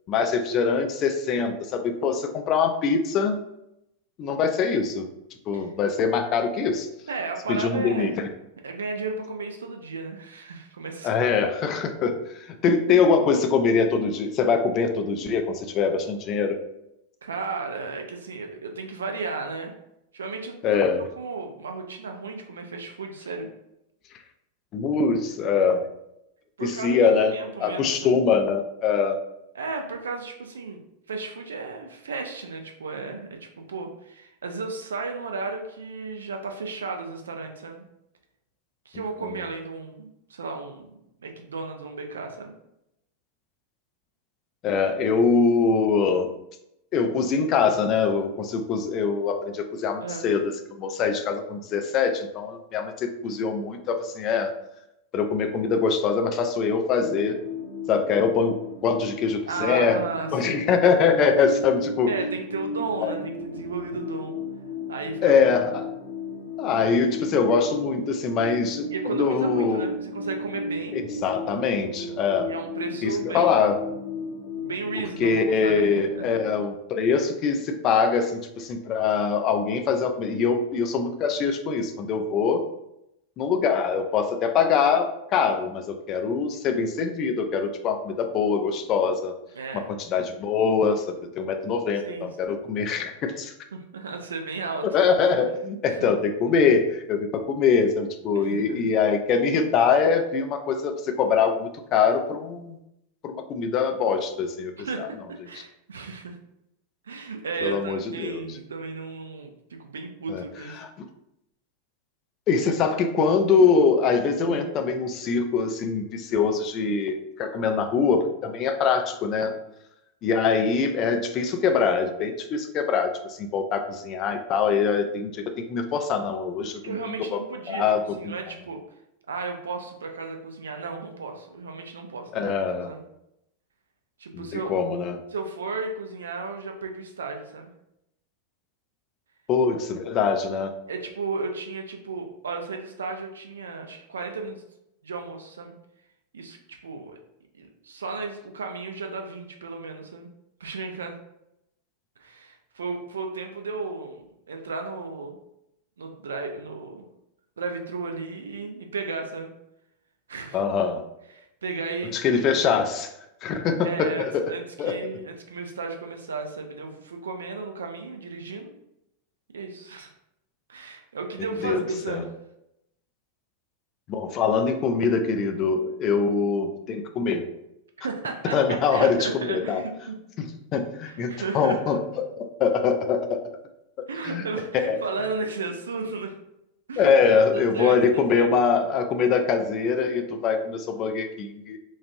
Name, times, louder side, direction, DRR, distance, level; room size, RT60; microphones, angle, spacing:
voice 1, 0.1-3.4 4.2-5.1 5.5-6.9 7.5-8.3 11.0-16.6 20.6-21.1 24.7-25.8 26.6-27.3 27.6-29.2 44.6-46.3 46.9-54.5 55.1-57.4 57.9-58.6 58.8-60.0 60.3-62.1 63.0-63.2 65.2-65.9 66.6-69.9 70.9-72.5 73.0-73.8 75.2-82.6 83.4-89.3 90.1-93.5 94.9-102.8 103.2-105.1 107.6-108.6 110.3-110.4 110.8-110.9 112.5-119.5 120.2-125.3 125.6-127.4 127.7-128.3 132.3-132.9 134.3-135.2 139.5-140.8 160.5-161.0 162.1-163.1 163.4-164.5 164.8-165.0 171.6-172.2 174.1-177.4 178.5-179.8 180.4-182.3 182.6-183.5 184.2-184.4 184.7-185.0 187.0-191.8, left 5 dB, 35° left, 6 dB, 0.4 m, -23 dB
voice 2, 7.1-8.2 8.6-11.1 17.2-19.7 20.1-20.6 21.2-23.5 26.6-27.0 27.3-28.1 29.5-30.8 31.1-37.9 38.9-42.5 50.0-50.2 59.5-60.6 62.1-64.4 64.9-65.4 68.9-71.0 72.4-73.7 74.6-76.3 89.5-89.9 92.0-92.3 93.7-94.9 95.8-96.1 98.3-98.8 104.8-106.4 107.1-109.5 109.8-110.8 126.8-127.9 128.2-128.8 129.3-132.5 132.9-133.0 134.2-134.7 135.3-137.7 140.9-144.6 145.0-145.7 146.3-146.6 146.8-147.2 147.6-150.3 150.6-151.2 152.2-155.4 156.0-157.1 157.6-159.5 160.3-160.6 161.3-162.5 163.8-168.7 169.5-170.1 170.7-172.3 178.0-180.2 181.1-182.0 184.1-186.3 186.9-187.1 187.5-188.0 188.3-188.5, right 4 dB, 70° right, 4 dB, 0.4 m, -34 dB
sound 1, 57.0-76.6, left 2 dB, 65° left, 0.8 m, -34 dB
3.1 x 2.4 x 2.6 m, 0.82 s
figure-of-eight pair, 90°, 0 cm